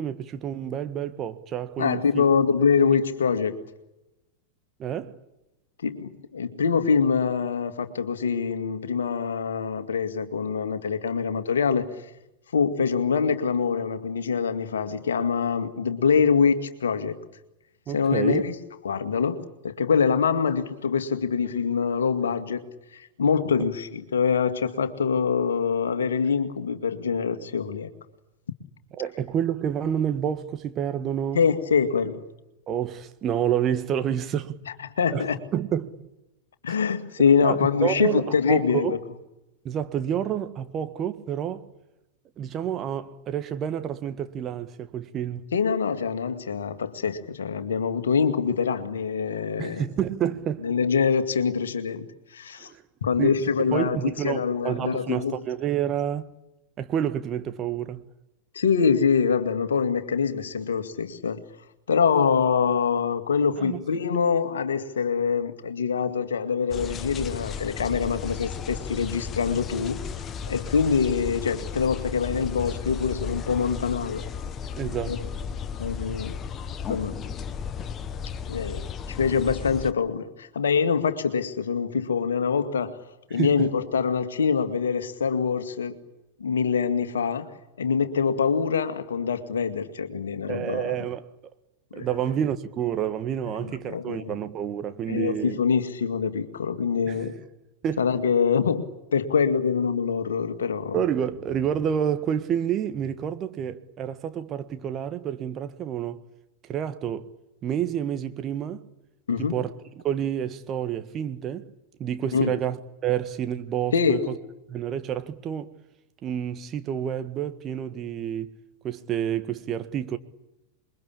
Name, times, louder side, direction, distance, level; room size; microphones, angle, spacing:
voice 1, 0.0-2.2 4.8-5.1 17.9-18.4 29.0-31.4 32.7-34.6 35.1-35.2 35.5-35.9 36.7-36.8 37.4-38.9 39.6-41.6 42.4-45.4 49.6-50.7 52.6-52.8 53.2-53.3 53.7-56.3 56.8-58.0 63.6-63.8 74.8-75.2 83.3-83.7 90.5-91.2 91.9-95.6 97.1-97.2 97.8-98.0 100.9-106.2 106.7-107.3 107.6-108.8 109.4-109.7 110.0-111.6 112.0-112.8 113.0-114.2 114.7-115.7 116.2-118.5 118.8-120.2, right 9 dB, 30° right, 1.6 m, -29 dB
voice 2, 1.8-3.6 5.8-11.9 12.5-17.2 17.9-18.5 18.8-22.6 22.9-27.9 31.3-32.2 34.8-35.4 36.6-39.0 45.5-49.8 50.6-52.1 52.3-52.7 53.0-55.4 58.5-61.4 61.9-70.0 70.5-74.2 74.8-75.2 75.8-76.4 76.9-77.2 78.5-78.8 79.1-83.0 83.3-85.9 86.4-87.5 87.8-91.0 91.9-92.1 93.5-94.4 95.1-97.3 98.0-101.0 109.3-109.6 112.3-112.6 113.9-114.3, left 6 dB, 65° left, 2.2 m, -24 dB
sound 1, 66.7-79.9, left 6 dB, 25° left, 1.1 m, -34 dB
28.0 x 22.5 x 8.7 m
figure-of-eight pair, 90°, 0 cm